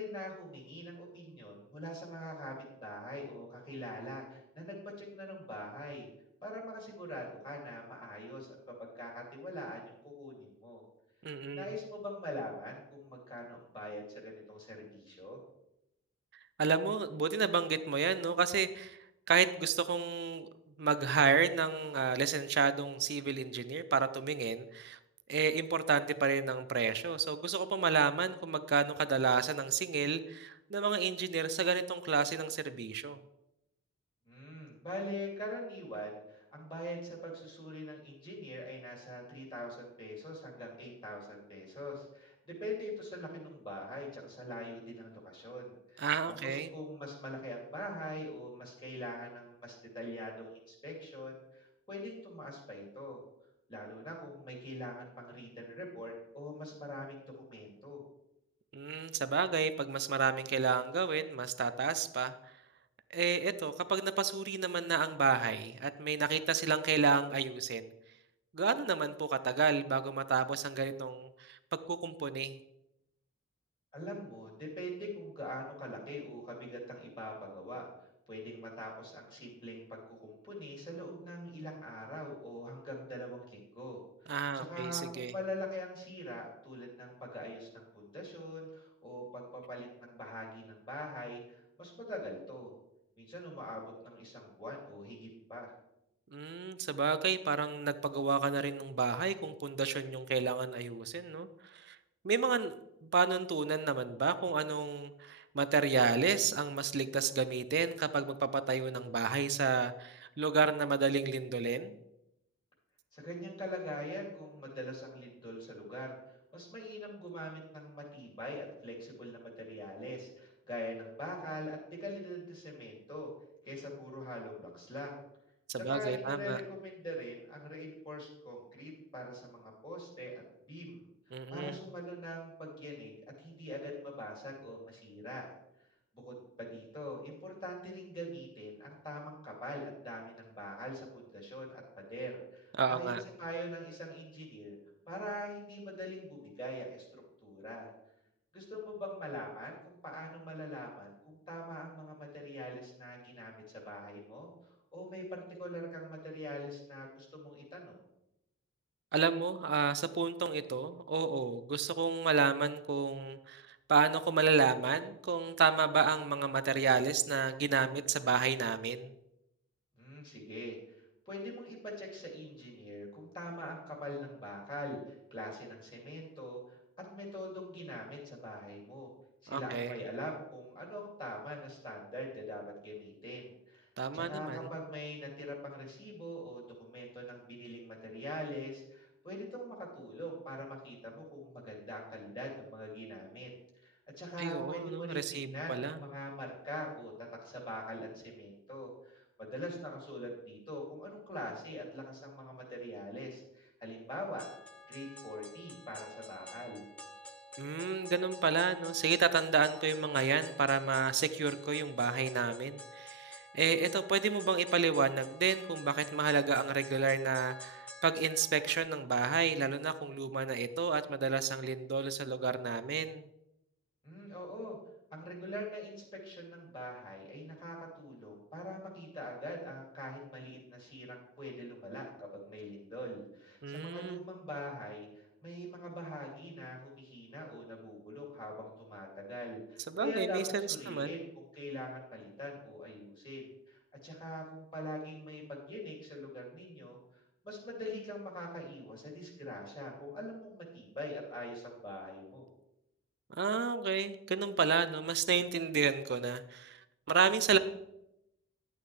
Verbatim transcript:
na humingi ng opinyon mula sa mga kapitbahay o kakilala na nagpacheck na ng bahay para makasigurado ka na maayos at mapagkakatiwalaan yung kukunin mo. Mm. Nais mo bang malaman kung magkano ang bayad sa ganitong serbisyo? Alam mo, buti nabanggit mo 'yan 'no, kasi kahit gusto kong mag-hire ng, ah, lisensyadong civil engineer para tumingin, eh, importante pa rin ang presyo. So, gusto ko pong malaman kung magkano kadalasan ang singil ng mga engineer sa ganitong klase ng serbisyo. Hmm, bale karaniwan, ang bayad sa pagsusuri ng engineer ay nasa three thousand pesos hanggang eight thousand pesos. Depende ito sa laki ng bahay tsaka sa layo din ng lokasyon. Ah, Tapos okey. kung mas malaki ang bahay o mas kailangan ng mas detalyadong inspection, pwedeng tumaas pa ito. Lalo na kung may kailangan pang written report o mas maraming dokumento. Hmm, sabagay 'pag mas maraming kailangang gawin, mas tataas pa. Eh, eto kapag napasuri naman na ang bahay at may nakita silang kailangang ayusin, gaano naman po katagal bago matapos ang ganitong pagkukumpuni? Alam mo, depende kung gaano kalaki o kabigat ang ipapagawa. Pwedeng matapos ang simpleng pagkukumpuni sa loob ng ilang araw o hanggang dalawang linggo. Ah, Tsaka okey kung sige. malalaki ang sira tulad ng pag-aayos ng pundasyon o pagpapalit ng bahagi ng bahay, mas matagal to. Minsan umaabot ng isang buwan o higit pa. Hmm, sabagay parang nagpagawa ka na rin ng bahay kung pundasyon yung kailangan ayusin 'no? May mga n- panuntunan naman ba kung anong materyales ang mas ligtas gamitin kapag magpapatayo ng bahay sa lugar na madaling lindolin? Sa ganyang kalagayan, kung madalas ang lindol sa lugar, mas mainam gumamit ng matibay at flexible na materyales gaya ng bakal at dekalidad na semento kaysa puro hollow blocks lang. Tsaka Sabagay, tama. inirerekomenda rin ang reinforced concrete para sa mga poste at beam para Mm. sumalo ng pagyanig at hindi agad mabasag o masira. Bukod pa dito, importante ring gamitin ang tamang kapal at dami ng bakal sa pundasyon at pader, Oo nga. ayon sa payo ng isang engineer para hindi madaling bumigay ang estruktura. Gusto mo bang malaman kung paano malalaman kung tama ang mga materyales na ginamit sa bahay mo? O may partikular kang materyales na gusto mong itanong? Alam mo, ah, sa puntong ito, oo, gusto kong malaman kung paano ko malalaman kung tama ba ang mga materyales na ginamit sa bahay namin. Hmm, sige. Pwede mong ipacheck sa engineer kung tama ang kapal ng bakal, klase ng semento, at metodong ginamit sa bahay mo. Sila ang may Okey, alam kung ano ang tama na standard na dapat gamitin. tama Tsaka naman. kapag may natira pang resibo o dokumento ng biniling materyales, pwede itong makatulong para makita mo kung maganda ang kalidad ng mga ginamit. At Ay saka oo pwede 'no, mo ring resibo tingnan pala. ang mga marka o tatak sa bakal at semento. Madalas nakasulat dito kung anong klase at lakas ng mga materyales. Halimbawa, grade forty para sa bakal. Hmm, gano'n pala 'no. Sige, tatandaan ko yung mga 'yan para ma-secure ko yung bahay namin. Eh, eto puwede mo bang ipaliwanag din kung bakit mahalaga ang regular na pag-inspeksyon ng bahay lalo na kung luma na ito at madalas ang lindol sa lugar namin? Hmm, oo. Ang regular na inspeksyon ng bahay ay nakakatulong para makita agad ang kahit maliit na sirang pwede lumala kapag may lindol. Sa mga Hmm, lumang bahay, may mga bahagi na humihina o nabubulok habang tumatagal. Kaya sabagay may dapat sense naman. suriin kung kailangan palitan o ayusin. At saka kung palaging may pagyanig sa lugar ninyo, mas madali kang makakaiwas sa disgrasya kung alam mong matibay at ayos ang bahay mo. Ah, okey. Gano'n pala 'no, mas naintindihan ko na. Maraming salamat.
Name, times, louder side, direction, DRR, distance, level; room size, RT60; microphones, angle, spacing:
voice 1, 0.0-2.5 2.8-6.1 6.4-10.8 11.5-15.4 34.3-53.2 53.7-58.0 73.9-77.9 78.3-92.7 93.2-95.7 113.1-123.3 123.6-125.2 125.7-130.4 130.7-131.1 131.5-135.4 136.1-144.7 145.1-147.0 147.4-147.9 148.5-154.5 154.9-158.0 170.0-179.1 179.4-183.9 184.1-193.5 193.8-197.1 197.4-204.5 204.9-206.8 224.0-224.8 225.1-240.4 240.7-247.0 247.4-252.5, equal, 25° left, -1 dB, 2.5 m, -44 dB
voice 2, 11.2-11.7 16.6-19.0 19.3-20.5 20.8-25.0 25.3-33.2 46.0-46.7 58.7-62.3 63.1-67.9 68.5-71.6 71.9-72.5 84.3-84.9 85.2-85.3 96.3-101.5 101.8-102.0 102.2-102.7 103.0-112.0 125.7-126.6 131.3-131.8 142.8-143.2 159.1-163.6 163.9-169.1 179.5-180.0 184.0-184.6 194.4-196.0 207.6-223.3 233.6-234.2 239.9-241.2 253.4-256.8 257.1-257.6, right 5 dB, 55° right, 14 dB, 0.5 m, -31 dB
sound 1, 204.4-218.8, left 1 dB, 5° left, 0.5 m, -50 dB
11.0 x 8.7 x 3.3 m, 0.82 s
head